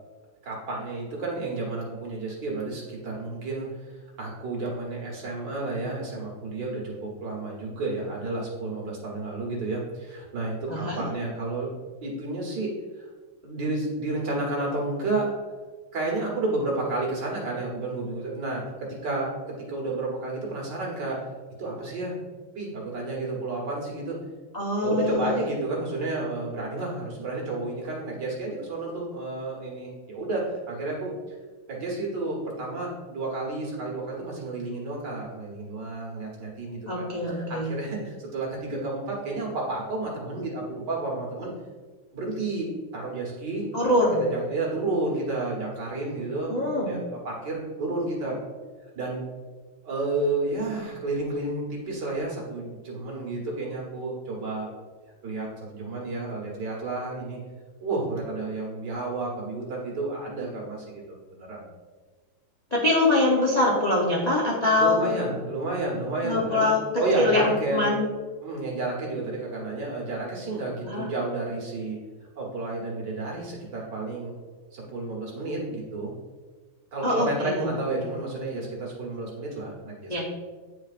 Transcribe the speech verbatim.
Kapaknya itu kan yang zaman aku punya jet ski ya berarti sekitar mungkin aku zamannya S M A lah ya, S M A kuliah udah cukup lama juga ya, adalah sepuluh, lima belas tahun yang lalu gitu ya. Nah itu Ah hah. kapaknya, kalau itunya sih diris direncanakan atau enggak, kayaknya aku udah beberapa kali ke sana kan yang nah ketika ketika udah beberapa kali itu penasaran Kak, "Itu apa sih ya, Pi?" Aku tanya gitu, "Pulau apaan sih?" Gitu. Ya udah coba aja Oh. gitu kan, maksudnya, eee, beranilah, harus berani cowok ini kan naik jet ski aja ke sono tuh, eee, ini. Ya udah akhirnya aku naik jet ski tuh, pertama dua kali, sekali dua kali itu masih ngelilingin doang Kak, ngelilingin doang, lihat-lihatin gitu kan. Oke oke. Akhirnya setelah ketiga, keempat kayaknya papa aku sama temen gitu aku lupa apa sama temen, berhenti, taruh jet ski, eee, kita Turun? jang iya turun kita, jangkarin gitu, ya Mmm. parkir, turun kita. Dan, eee, ya keliling-keliling tipis lah ya, satu jaman gitu kayaknya aku coba lihat satu jaman ya, lihat-lihat lah ini. Wuh ternyata ada yang biawak, babi hutan gitu, ada Kak masih gitu, beneran. Tapi lumayan besar pulaunya kah? Atau Lumayan lumayan lumayan, eee, pulau eee, oh ya kecil yang jaraknya cuman mhm, yang jaraknya juga tadi Kakak nanya, eee, jaraknya sih nggak gitu Ah. jauh dari si, eee, Pulau Air dan Bidadari, sekitar paling sepuluh, lima belas menit gitu. Kalau Oh kilometernya oke. aku nggak tahu ya, cuman maksudnya ya sekitar sepuluh, lima belas menit lah naik jet Ya. ski.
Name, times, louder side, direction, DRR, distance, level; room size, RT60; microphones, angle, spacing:
voice 1, 0.4-11.8 12.0-12.8 13.4-15.3 15.9-21.2 21.6-22.2 22.6-24.2 24.8-31.2 31.7-41.5 42.1-43.7 44.2-46.5 46.8-48.4 48.9-49.2 49.8-54.7 55.2-57.4 57.8-61.6 64.8-67.9 68.4-72.0 72.4-74.3 74.7-76.1 76.9-80.2, right 2 dB, 60° right, -3 dB, 2.0 m, -31 dB
voice 2, 10.7-11.0 24.5-25.3 36.9-37.8 43.7-44.3 46.5-47.0 62.7-65.1 66.2-66.8 67.2-68.1 70.8-71.1 77.0-77.7 78.0-78.1 80.1-80.2, left 2 dB, 45° left, -4 dB, 0.5 m, -24 dB
9.3 x 4.7 x 2.5 m, 1.4 s
omnidirectional pair, 2.2 m